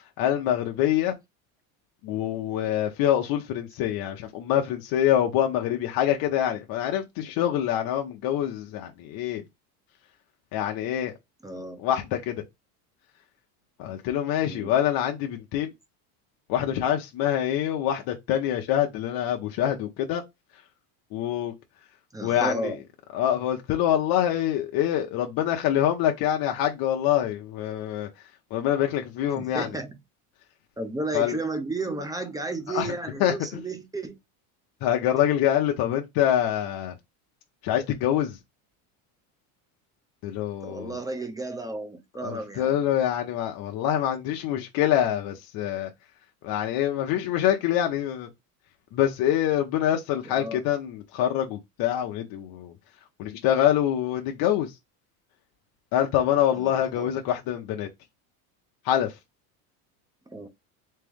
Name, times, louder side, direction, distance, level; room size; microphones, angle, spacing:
voice 1, 0.2-1.1 2.0-9.4 10.5-11.1 11.8-12.4 13.8-15.7 16.5-20.2 21.1-21.5 22.2-22.7 23.1-28.1 28.5-29.7 31.1-31.4 32.7-32.9 33.2-33.3 34.8-36.9 37.6-38.4 40.2-41.0 42.2-45.9 46.4-48.3 48.9-52.7 53.2-54.7 55.9-57.9 58.8-59.1, left 11 dB, 55° left, 0.8 m, -25 dB
voice 2, 11.4-11.8 14.4-14.7 22.1-22.8 29.4-30.0 30.8-34.1 40.6-42.8 50.2-50.6 56.5-57.1 60.3-60.5, right 2 dB, 10° right, 0.6 m, -33 dB
3.6 x 3.3 x 3.5 m
cardioid pair, 135°, 43 cm